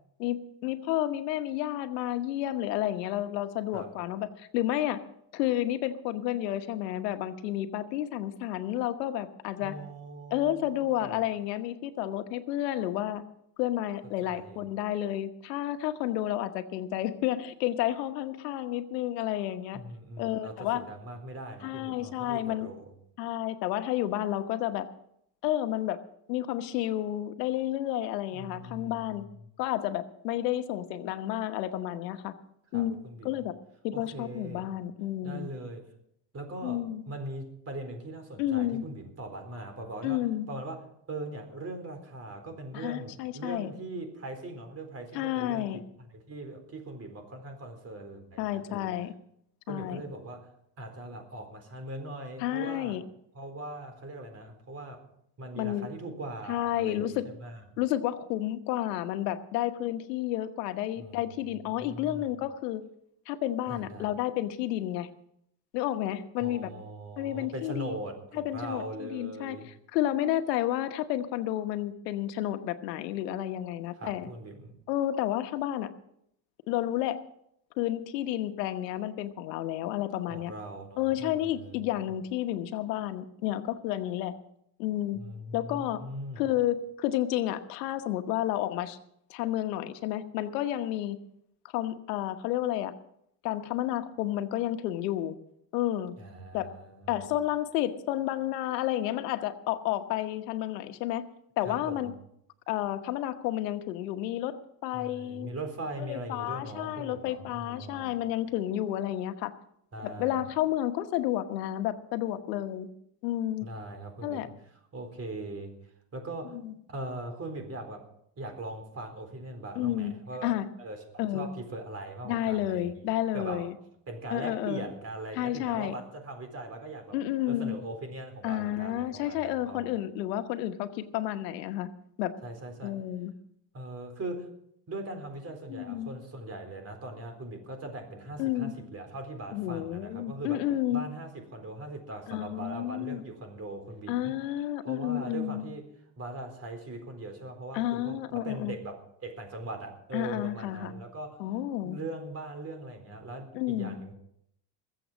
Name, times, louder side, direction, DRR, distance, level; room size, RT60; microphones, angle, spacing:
voice 1, 0.2-5.0 5.3-9.7 10.3-13.2 13.6-19.8 20.2-20.8 21.6-22.7 23.2-24.9 25.4-26.0 26.3-29.3 29.6-32.3 32.7-33.5 33.8-35.5 36.6-37.1 38.4-38.8 40.0-40.5 42.7-43.7 45.1-45.8 48.4-49.1 49.7-50.0 52.4-53.0 55.6-55.9 56.5-57.3 57.8-62.8 63.3-65.1 65.7-66.7 67.2-67.9 68.3-69.6 69.9-74.3 74.9-75.9 76.7-77.2 77.8-80.5 81.0-84.3 84.8-85.2 85.5-86.0 86.4-89.0 89.3-91.2 91.7-92.9 93.4-95.4 95.7-96.2 96.5-96.7 97.1-101.2 101.6-102.1 102.7-105.5 106.0-109.5 110.0-112.9 113.2-113.7 114.2-114.5 116.5-116.7 119.7-120.1 120.4-120.7 121.2-121.5 122.2-123.8 124.3-124.8 125.3-125.9 127.1-127.8 128.4-131.9 132.2-132.3 132.8-133.3 135.7-136.1 138.4-138.7 139.5-141.0 142.3-143.2 144.1-145.7 147.7-148.8 150.1-150.9 151.4-152.0 153.5-154.0, left 13 dB, 90° left, 9 dB, 1.2 m, -31 dB
voice 2, 9.6-11.2 14.2-14.6 19.7-22.9 28.3-29.3 32.7-33.4 33.9-34.7 35.2-35.9 36.3-45.8 46.1-48.9 49.7-53.0 53.3-55.1 55.4-57.6 61.0-61.2 61.5-62.4 63.7-64.1 66.4-69.7 73.9-74.8 80.3-81.9 85.1-86.5 96.2-97.3 101.6-102.1 104.9-108.2 109.9-110.4 113.6-114.5 114.9-115.7 116.1-116.6 116.9-118.1 118.4-120.5 120.8-122.9 123.3-123.7 124.1-127.2 127.5-129.9 132.4-132.9 133.7-134.5 134.9-144.3 144.8-145.9 146.2-151.5 151.8-154.1, right 2 dB, 30° right, 6 dB, 4.2 m, -40 dB
20.5 x 7.9 x 6.3 m, 0.74 s
supercardioid pair, 100°, 48 cm